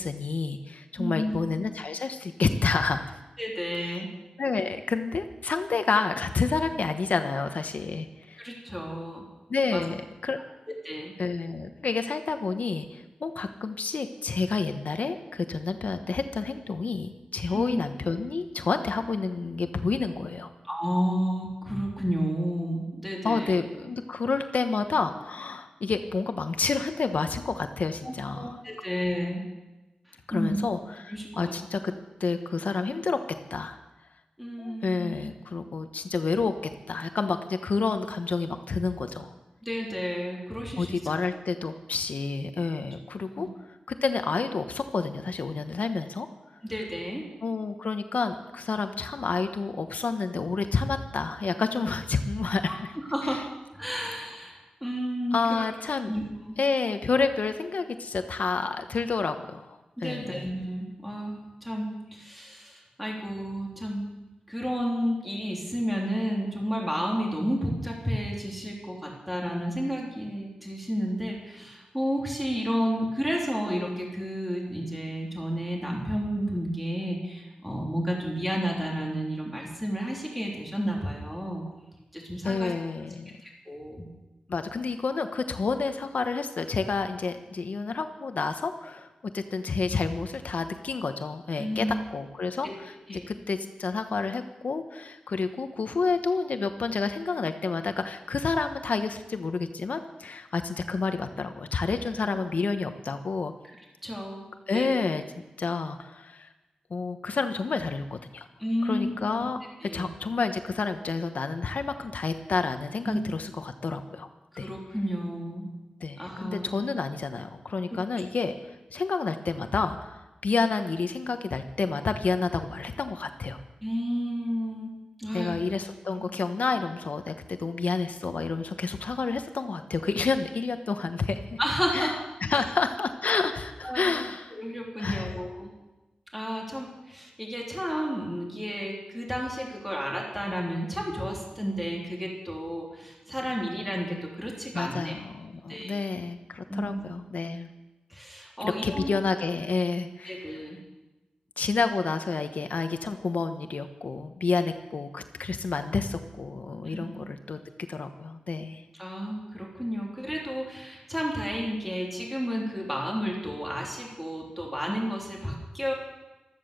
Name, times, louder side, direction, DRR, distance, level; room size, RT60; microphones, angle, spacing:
voice 1, 0.0-3.1 3.8-4.0 4.4-8.4 9.5-10.0 10.2-10.4 11.2-20.5 23.2-28.6 30.3-30.8 31.0-31.9 32.2-33.2 33.5-33.8 34.6-39.3 40.8-43.5 43.9-46.3 47.4-52.9 53.2-53.4 54.0-54.1 55.3-56.1 56.6-60.5 82.4-83.3 84.5-89.1 89.3-91.9 92.1-103.5 104.7-105.2 105.6-106.5 106.9-108.5 108.8-109.6 109.9-114.3 114.6-114.7 116.0-118.5 118.9-123.6 125.3-131.6 131.9-132.1 132.4-134.5 135.0-135.4 144.7-147.7 148.6-150.6 151.6-157.6 157.9-158.8, left 4 dB, 70° left, 8 dB, 1.1 m, -29 dB
voice 2, 1.0-1.3 3.4-4.1 8.4-9.3 9.7-9.8 10.8-11.1 17.4-17.8 20.6-23.6 28.0-29.4 30.1-30.6 31.1-31.5 34.4-35.2 39.6-41.0 43.4-43.5 46.6-47.2 52.6-52.7 53.1-53.4 53.8-55.6 56.1-56.6 60.0-64.1 64.5-81.6 82.1-82.7 83.4-84.1 91.6-92.0 92.6-92.7 93.1-93.3 104.0-104.5 104.7-104.9 108.6-109.4 109.8-110.1 113.0-113.2 114.5-115.7 116.2-116.7 123.8-125.6 126.1-126.3 131.6-132.2 132.5-132.6 133.8-134.1 134.5-135.7 136.3-145.1 145.7-146.1 146.7-147.0 148.1-149.1 150.2-150.8 156.8-157.2 158.9-165.9, equal, ahead, -2 dB, 3.2 m, -31 dB
15.0 x 13.5 x 6.7 m, 1.1 s
wide cardioid pair, 115°, 3 cm